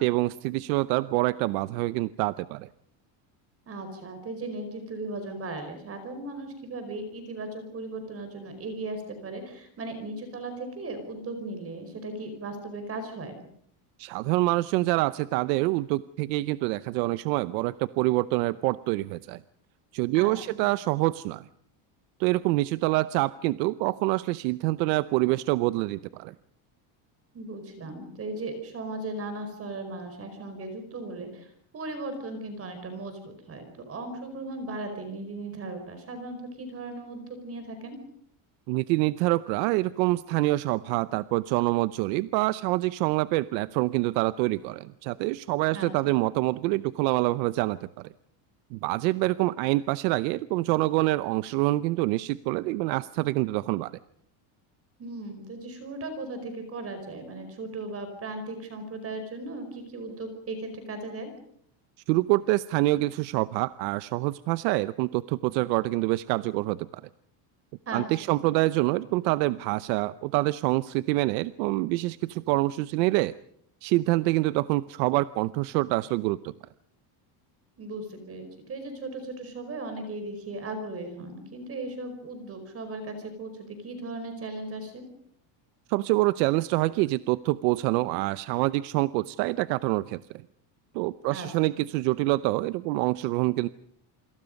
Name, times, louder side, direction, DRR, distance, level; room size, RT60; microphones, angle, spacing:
voice 1, 0.0-2.7 14.0-19.4 19.9-21.5 22.2-26.3 38.7-48.1 48.7-54.0 62.1-66.9 67.9-73.3 73.8-76.4 85.9-90.2 90.9-93.7, right 19 dB, 90° right, 15 dB, 0.9 m, -26 dB
voice 2, 3.7-13.4 20.1-20.6 27.3-38.0 45.7-46.2 55.0-61.3 67.9-68.3 77.8-85.0 91.3-91.8, right 2 dB, 30° right, 7 dB, 5.0 m, -37 dB
28.0 x 25.5 x 5.3 m, 0.66 s
cardioid pair, 155°, 49 cm